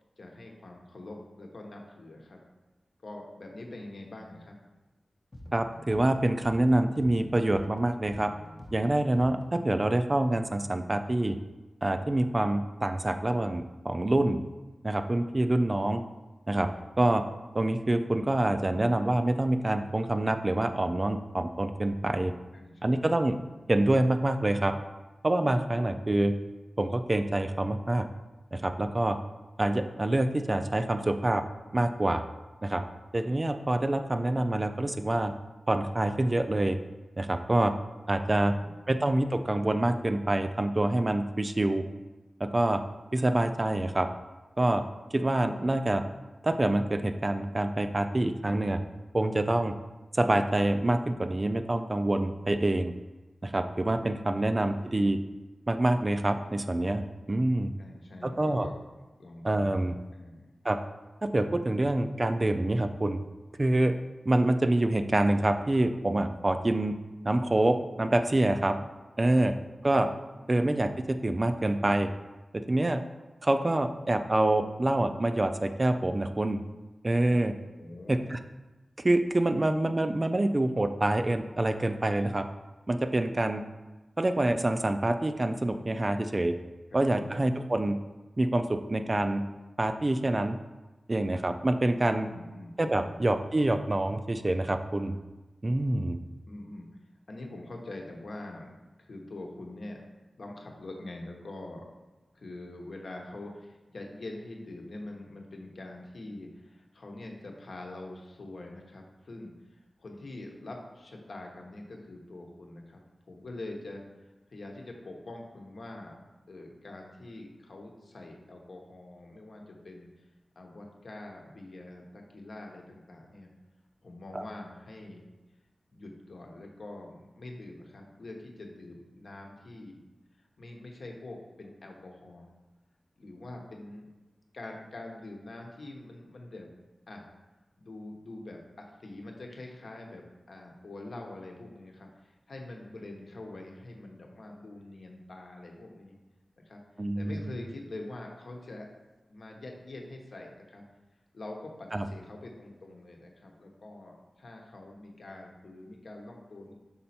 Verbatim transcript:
จะให้ความเคารพแล้วก็นับถือครับ ก็แบบนี้เป็นยังไงบ้างนะครับ? ครับ ถือว่าเป็นคำแนะนำที่มีประโยชน์มาก ๆ เลยครับ อย่างแรกเลยเนาะ ถ้าเผื่อเราได้เข้างานสังสรรค์ปาร์ตี อ่า ที่มีความต่างศักย์ระหว่างของรุ่นนะครับ รุ่นพี่รุ่นน้องนะครับ ก็ตรงนี้คือคุณก็อาจจะแนะนำว่า ไม่ต้องมีการโค้งคำนับ หรือว่าอ่อมน้อมถ่อมตนเกินไป อา ใชอันนี้่ ก็ต้องเห็นด้วยมาก ๆ เลยครับ เพราะว่าบางครั้งน่ะ คือผมก็เกรงใจเขามาก ๆ นะครับ แล้วก็ อ่า ย อ่า เลือกที่จะใช้คำสุภาพมากกว่านะครับ แต่ทีเนี้ยพอได้รับคำแนะนำมาแล้ว ก็รู้สึกว่าผ่อนคลายขึ้นเยอะเลยนะครับ ก็อาจจะไม่ต้องวิตกกังวลมากเกินไป ทำตัวให้มันชิล ๆ แล้วก็คือสบายใจอะครับ ก็คิดว่าน่าจะ ถ้าเผื่อมันเกิดเหตุการณ์การไปปาร์ตีอีกครั้งหนึ่งอะ คงจะต้องสบายใจมากขึ้นกว่านี้ ไม่ต้องกังวลไปเองนะครับ ถือว่าเป็นคำแนะนำที่ดีมาก ๆ เลยครับ ในส่วนเนี้ย อืม ใช่ แล้วกๆ ็ ก็ลอง เอ่อ อา ครับ ถ้าเผื่อพูดถึงเรื่องการดื่มอย่างงี้ครับคุณ คือมัน มันจะมีอยู่เหตุการณ์หนึ่งครับ ที่ผมอะขอกินน้ำโค้ก น้ำเป๊ปซี่อะครับ เออ ก็ เออ ไม่อยากที่จะดื่มมากเกินไป แต่ทีเนี้ยเขาก็แอบเอาเหล้าอะมาหยอดใส่แก้วผมน่ะคุณ เออ โอ้โเหตุ ก ฮ คือ คือมัน มัน มัน มัน มันไม่ได้ดูโหดร้ายเอิน อะไรเกินไปเลยนะครับ มันจะเป็นการ เขาเรียกว่าไร สังสรรค์ปาร์ตีกันสนุกเฮฮาเฉย ๆ ก็อยากจะให้ทุกคนมีความสุขในการปาร์ตีแค่นั้นเองเนี่ยครับ มันเป็นการอืแค่ม แบบหยอกพี่หยอกน้องเฉย ๆ นะครับคุณ อืม อืม ๆ อันนี้ผมเข้าใจ แต่ว่าคือตัวคุณเนี่ยต้องขับรถไง แล้วก็คือเวลาเขายัดเยียดให้ดื่มเนี่ย มัน มันเป็นการที่เขาเนี่ยจะพาเราซวยนะครับ ซึ่งคนที่รับชะตากรรมนี้ ก็คือตัวคุณนะครับ ผมก็เลยจะพยายามที่จะปกป้องคุณว่า เอ่อ การที่เขาใส่แอลกอฮอล์ ไม่ว่าจะเป็น อ่า วอดกา เบียร์ Tequila อะไรต่าง ๆ เนี่ย ผมมองครับ ว่าให้หยุดก่อน แล้วก็ไม่ดื่มนะครับ เลือกที่จะดื่มน้ำที่ไม่ ไม่ใช่พวกเป็นแอลกอฮอล์ หรือว่าเป็นการ การดื่มน้ำที่มัน มันแบบ อะ ดู ดูแบบ อะ สีมันจะคล้าย ๆ แบบ อ่า ตัวเหล้า อะไรพวกนี้ครับ ให้มันเบลนด์เข้าไว้ ให้มันแบบว่าดูเนียนตา อะไรพวกนี้นะครับ อืแต่ไม่เคยม คิดเลยว่าเขาจะมายัดเยียดให้ใส่นะครับ เราก็ปฏคริัเสบ ธเขาไปตรง ๆ เลยนะครับ แล้วก็ถ้าเขามีการ หรือมีการล็อกตัว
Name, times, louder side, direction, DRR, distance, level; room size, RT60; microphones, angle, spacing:
voice 1, 0.2-2.4 3.0-4.6 22.5-23.0 38.4-39.1 54.2-54.6 57.8-58.7 59.2-59.8 60.1-60.5 69.3-69.4 70.3-70.7 77.8-78.2 86.9-87.5 92.3-93.3 96.5-96.9 97.3-98.7 99.0-100.0 100.4-101.9 102.3-116.2 116.5-120.3 120.6-123.5 124.0-125.2 125.9-130.0 130.4-132.5 133.2-134.1 134.5-136.7 137.1-137.3 137.8-146.1 146.7-146.8 147.2-148.9 149.3-150.8 151.3-156.7, left 2 dB, 70° left, 1 dB, 0.9 m, -44 dB
Immaculate Balearic, 5.3-9.9, equal, 40° left, 0.7 m, -47 dB
voice 2, 5.5-8.3 8.7-11.4 11.8-14.4 14.8-16.0 16.5-16.7 17.0-17.2 17.5-22.3 22.8-23.4 23.7-24.7 25.2-26.3 26.8-28.1 28.5-29.2 29.6-31.4 31.7-32.2 32.6-32.8 33.1-35.3 35.7-36.8 37.2-37.7 38.1-38.6 38.9-41.8 42.4-42.8 43.1-44.1 44.6-44.8 45.1-46.0 46.4-48.8 49.1-49.8 50.1-52.9 53.4-55.2 55.7-57.7 58.2-58.7 59.4-60.0 60.6-60.8 61.2-63.2 63.6-63.9 64.3-66.9 67.2-68.8 69.2-69.5 69.8-70.1 70.5-72.1 72.5-73.0 73.4-76.6 77.0-77.5 78.1-78.4 79.0-82.5 82.9-83.6 84.2-86.6 86.9-88.0 88.4-89.4 89.8-90.6 91.1-92.3 92.8-95.1 95.6-96.2 124.3-124.4 147.0-147.6 151.9-152.0, right 1 dB, 30° right, 8 dB, 0.3 m, -26 dB
5.5 x 4.2 x 4.3 m, 1.1 s
wide cardioid pair, 110°, 0 cm